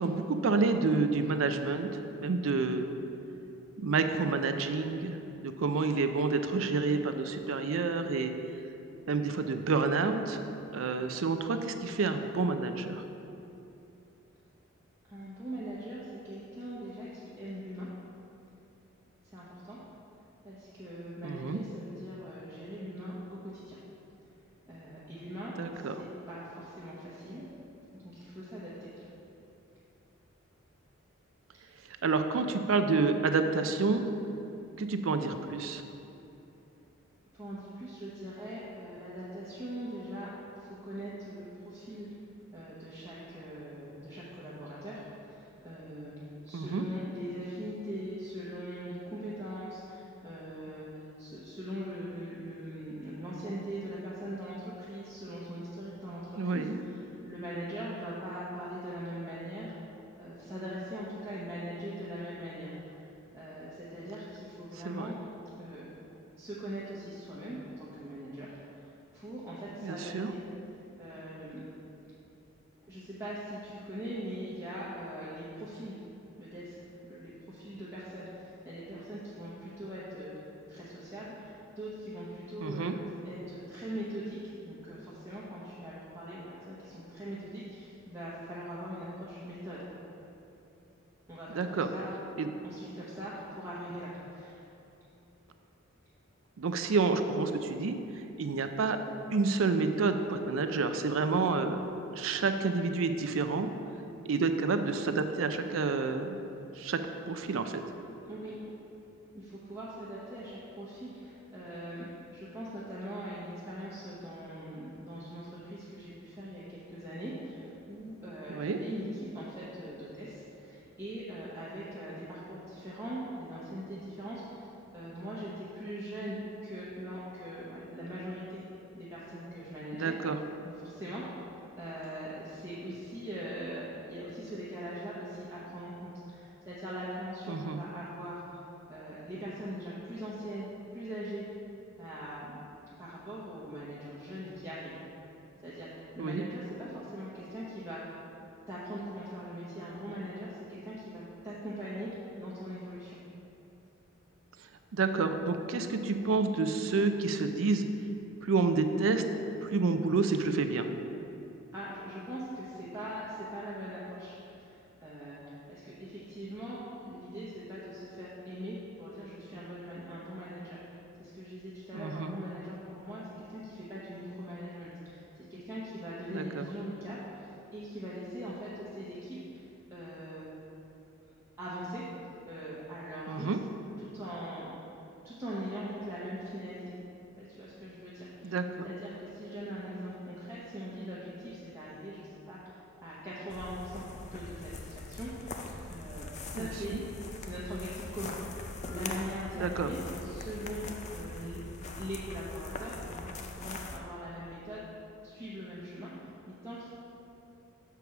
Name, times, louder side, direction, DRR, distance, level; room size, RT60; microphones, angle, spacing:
voice 1, 0.0-1.9 2.2-2.9 3.8-5.1 5.4-8.3 9.1-10.4 10.7-13.0 21.2-21.6 25.6-25.9 32.0-34.1 34.8-35.8 46.5-46.9 56.4-56.8 64.8-65.1 69.8-70.3 82.6-83.0 91.5-91.9 92.4-92.5 96.6-98.0 98.4-99.0 99.3-101.8 102.1-103.7 104.3-106.4 106.8-107.0 107.3-107.8 118.5-118.8 130.0-130.4 137.5-137.8 146.2-146.4 154.9-157.9 158.4-159.2 159.6-160.9 171.9-172.3 176.3-176.7 183.3-183.6 188.4-188.9 196.5-197.0 199.6-199.9, right 4 dB, 80° right, 8 dB, 0.5 m, -29 dB
voice 2, 15.1-17.9 19.2-19.8 20.4-23.8 24.7-27.5 27.9-28.7 37.3-40.3 40.6-42.1 42.5-46.1 46.4-59.7 60.2-65.2 65.6-65.8 66.3-70.4 71.0-71.7 72.9-76.0 76.4-80.4 80.7-84.4 84.7-89.8 91.3-92.1 92.6-94.7 108.2-108.5 109.3-119.1 119.3-124.7 124.9-128.6 128.9-130.1 130.8-131.2 131.8-138.4 138.9-141.4 142.0-142.5 143.0-145.0 145.6-148.0 148.7-152.1 152.4-153.2 161.7-175.2 175.5-180.5 181.6-182.0 182.5-183.5 184.1-184.7 185.2-186.9 187.4-188.6 188.8-197.0 197.4-201.6 202.0-204.9 205.2-206.3 206.6-206.9, equal, 15° right, -9 dB, 0.9 m, -41 dB
flamants pilou, 193.5-204.0, left 3 dB, 35° left, 0.4 m, -42 dB
6.8 x 4.7 x 5.9 m, 2.9 s
head